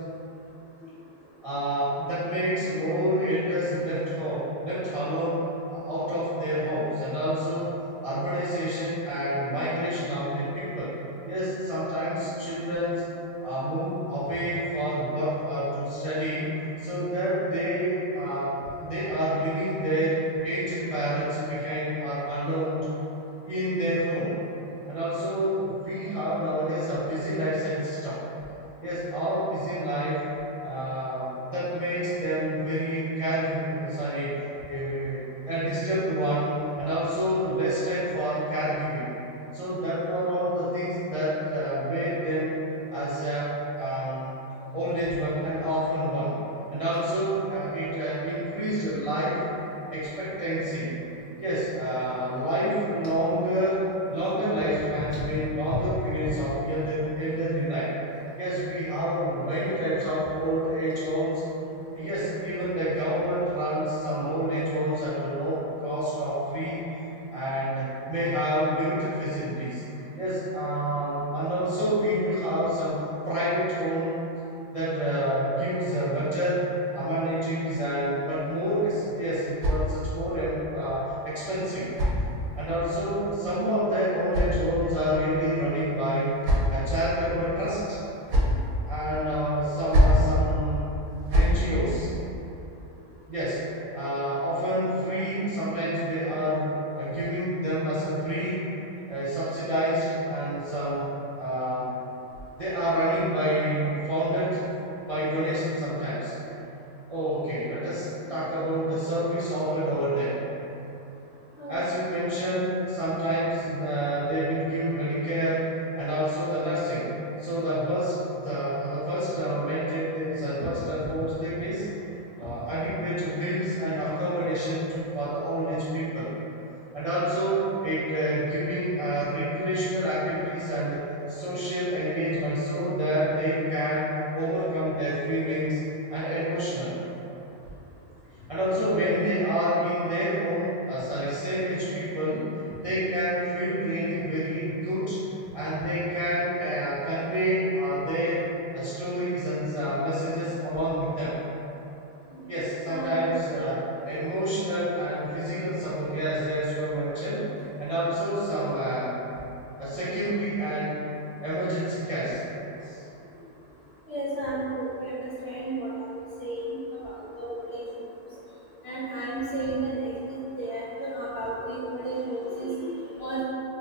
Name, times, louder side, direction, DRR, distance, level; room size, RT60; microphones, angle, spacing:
voice 1, 1.4-7.7 8.0-11.0 11.3-13.0 13.4-16.5 16.8-22.9 23.4-24.4 24.9-28.2 28.8-30.3 30.6-39.1 39.5-42.6 42.9-44.4 44.7-46.3 46.7-49.4 49.9-50.9 51.4-53.8 54.1-57.9 58.4-61.4 61.9-67.0 67.3-69.8 70.2-74.2 74.7-76.7 76.9-81.9 82.5-86.4 86.7-88.0 88.9-90.9 91.3-92.1 93.3-93.6 93.9-98.6 99.1-101.1 101.4-101.9 102.5-104.6 105.1-106.4 107.1-110.4 111.7-115.6 116.0-117.1 117.4-118.2 118.4-121.9 122.4-126.3 126.9-135.8 136.1-137.0 138.5-142.5 142.8-145.2 145.5-151.3 152.5-153.8 154.0-157.5 157.8-159.1 159.8-161.0 161.4-162.4 162.8-163.0, equal, 45° right, -13 dB, 0.4 m, -28 dB
voice 2, 59.5-59.8 60.9-61.0 106.4-106.5 108.2-108.6 111.6-111.8 140.0-140.2 143.7-144.0 149.1-149.3 152.3-152.4 152.8-153.7 157.3-157.4 162.6-162.7 164.1-168.1 168.8-173.4, right 2 dB, 65° left, -9 dB, 0.6 m, -33 dB
sound 1, 78.7-80.4 81.4-82.8 83.8-85.1 85.9-87.0 87.9-88.7 89.7-90.3 91.0-91.6, equal, 75° right, 1.0 m, -26 dB
2.9 x 2.1 x 3.7 m, 2.9 s
omnidirectional pair, 1.5 m